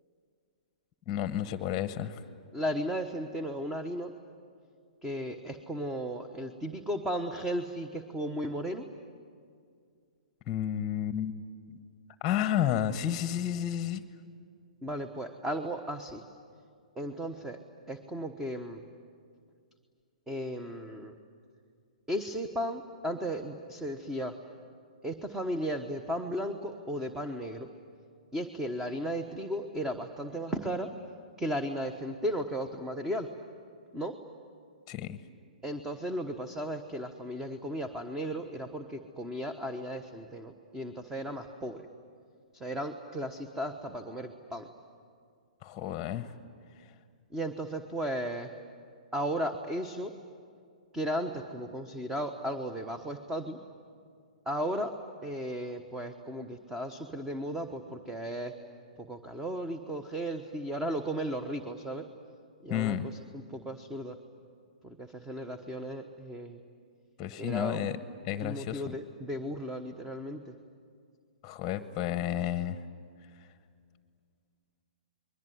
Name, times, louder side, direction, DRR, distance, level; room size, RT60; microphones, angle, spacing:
voice 1, 1.1-2.2 10.5-11.3 11.7-11.8 12.2-14.0 34.9-35.2 45.6-46.3 46.8-46.9 62.7-63.1 67.2-68.0 68.2-68.9 71.4-72.8 73.4-73.5, left 10 dB, 25° left, 11 dB, 1.1 m, -31 dB
voice 2, 2.5-4.1 5.0-8.8 14.8-16.2 17.0-17.6 17.9-18.8 20.3-21.1 22.1-24.3 25.0-27.7 28.3-30.9 31.4-33.3 33.9-34.1 35.6-41.9 42.5-44.7 47.3-48.5 49.1-50.1 50.9-53.6 54.5-54.9 55.2-58.5 59.0-62.0 62.6-63.0 63.3-64.2 64.8-66.6 67.4-67.8 68.4-70.5, equal, 10° right, 7 dB, 1.2 m, -35 dB
29.0 x 22.0 x 9.4 m, 2.2 s
hypercardioid pair, 135°, 4 cm